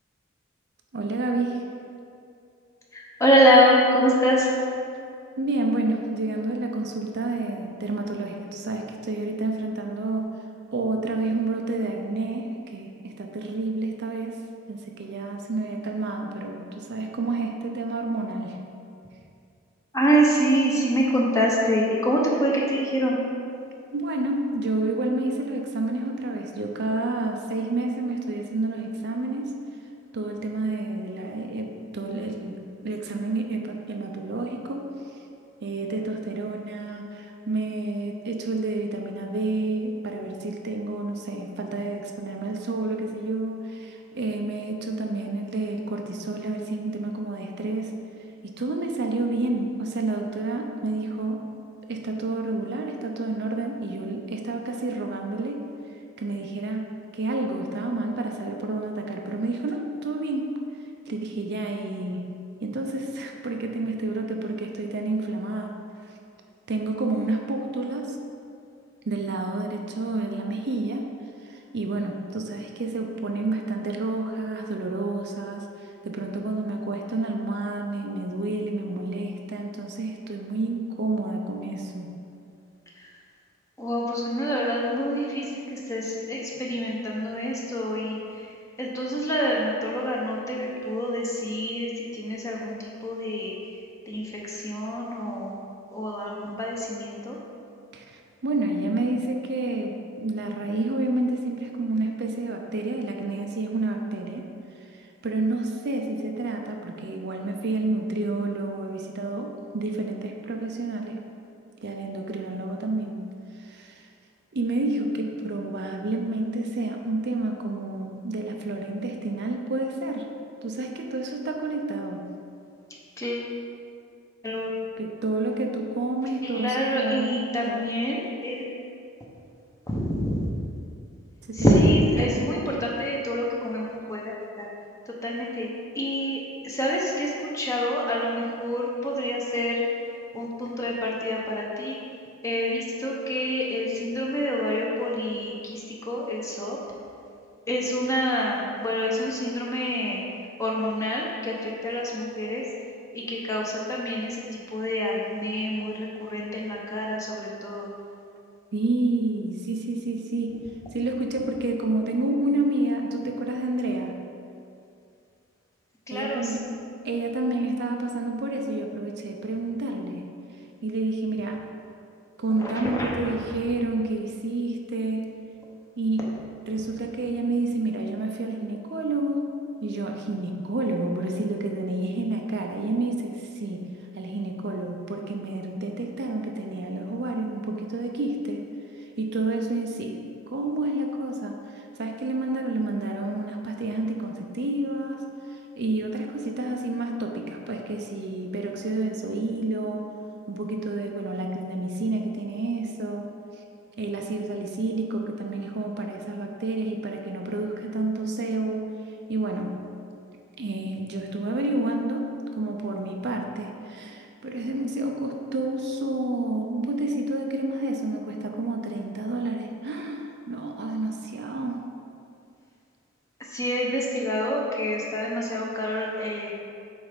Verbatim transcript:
Hola Gaby. Hola Lau, ¿cómo estás? Bien, bueno, llegando de la consulta de dermatológica, tú sabes que estoy ahorita enfrentando otra vez un brote de acné que está terrible esta vez. Pensé que ya se me había calmado, pero tú sabes cómo es este tema hormonal. Ay, sí, sí me contaste. ¿Y cómo te fue? ¿Qué te dijeron? Bueno, yo igual me hice los exámenes otra vez. Yo cada seis meses me estoy haciendo los exámenes, todo el tema de, de la, eh, todo el, el examen hepa- hematológico, eh, testosterona, me he hecho el de vitamina D para ver si tengo, no sé, falta de exponerme al sol o qué sé yo. Eh, me he hecho también el del cortisol, a ver si es un tema como de estrés. Y todo me salió bien. O sea, la doctora me dijo, está todo regular, está todo en orden. Y yo estaba casi rogándole que me dijera que algo estaba mal para saber por dónde atacar. Pero me dijo, no, todo bien. Le dije, ya, y, y entonces, ¿por qué tengo este brote? ¿Por qué estoy tan inflamada? Tengo como unas pústulas del lado derecho de la mejilla y bueno, tú sabes que se ponen bastante rojas, dolorosas. De pronto cuando me acuesto en la almohada me, me duele, me molesta, entonces estoy muy incómoda con eso. Wow, pues suena la verdad muy difícil que estés experimentando esto. Y entonces la dermatóloga no te pudo decir si tienes algún tipo de, de infección o, o algún padecimiento. Bueno, ella me dice que la raíz obviamente siempre es como una especie de bacteria, y la acné sí es una bacteria, pero no sé si se trata, porque igual me fui al nutriólogo, he visitado diferentes profesionales y al endocrinólogo también. Y me dijo que probablemente sea un tema como de la flora intestinal, puede ser. Tú sabes que todo eso está conectado, Claro, que todo lo que tú comes, todo eso te claro, y va, te va- también eh, se te va sí, es muy infectando. importante todo lo que comemos puede afectar totalmente. Y ¿sabes qué he escuchado? A lo mejor podría ser un punto de partida para ti. He visto que el síndrome de ovario poliquístico, el S O P, es una, bueno, es un síndrome hormonal que afecta a las mujeres y que causa también ese tipo de acné muy recurrente en la cara, sobre todo. Sí, sí, sí, sí, sí. Sí lo escuché porque como tengo una amiga, ¿tú te acuerdas de Andrea? Ella Claro, también, sí. ella también estaba pasando por eso y yo aproveché de preguntarle. Y le dije, mira, contame qué te dijeron, qué hiciste. Y resulta que ella me dice, mira, yo me fui al ginecólogo. Y yo, ginecólogo, pero si lo que tenéis es en la cara. Y ella me dice, sí, al ginecólogo, porque me detectaron que tenía en los ovarios un poquito de quiste y todo eso incide. ¿Cómo es la cosa? ¿Sabes qué le mandaron? Le mandaron unas pastillas anticonceptivas y otras cositas así más tópicas, pues que si peróxido de benzoilo, un poquito de, bueno, la clindamicina que tiene eso, el ácido salicílico, que también es como para esas bacterias y para que no produzca tanto sebo. Y bueno, eh, yo estuve averiguando como por mi parte, pero es demasiado costoso. Un potecito de cremas de eso me cuesta como treinta dólares. ¡Ah! No, demasiado. Sí he investigado que está demasiado caro. eh,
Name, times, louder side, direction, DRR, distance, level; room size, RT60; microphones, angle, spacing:
voice 1, 0.9-1.6 5.4-10.3 10.7-14.4 14.7-18.6 23.9-29.6 30.1-34.9 35.6-47.9 48.4-51.4 51.9-55.7 56.2-56.9 57.1-60.5 61.1-62.3 62.6-65.7 66.7-68.2 69.1-71.1 71.4-82.2 97.9-104.5 105.0-111.2 111.8-113.2 113.6-114.1 114.5-120.2 120.6-122.3 125.0-127.4 127.7-127.8 131.5-131.7 132.2-132.7 158.7-160.6 160.9-164.1 166.1-166.7 167.0-170.2 170.8-171.6 172.4-175.2 176.0-176.3 176.7-179.4 179.8-183.9 184.1-188.6 189.2-195.2 195.5-200.1 200.5-203.3 204.0-208.9 209.3-209.8 210.6-221.8, right 2 dB, 55° right, 3 dB, 0.6 m, -29 dB
voice 2, 2.9-4.5 19.9-23.2 67.1-67.3 83.0-83.1 83.8-93.5 94.1-95.5 95.9-97.4 123.2-123.5 124.4-124.7 126.4-128.6 129.9-130.5 131.5-134.7 135.1-135.7 135.9-139.8 140.3-142.0 142.4-146.8 147.7-150.2 150.6-152.6 153.1-157.9 166.1-166.7 172.6-173.4 223.5-226.5, equal, 15° left, -3 dB, 1.0 m, -26 dB
8.1 x 3.5 x 5.2 m, 2.5 s
head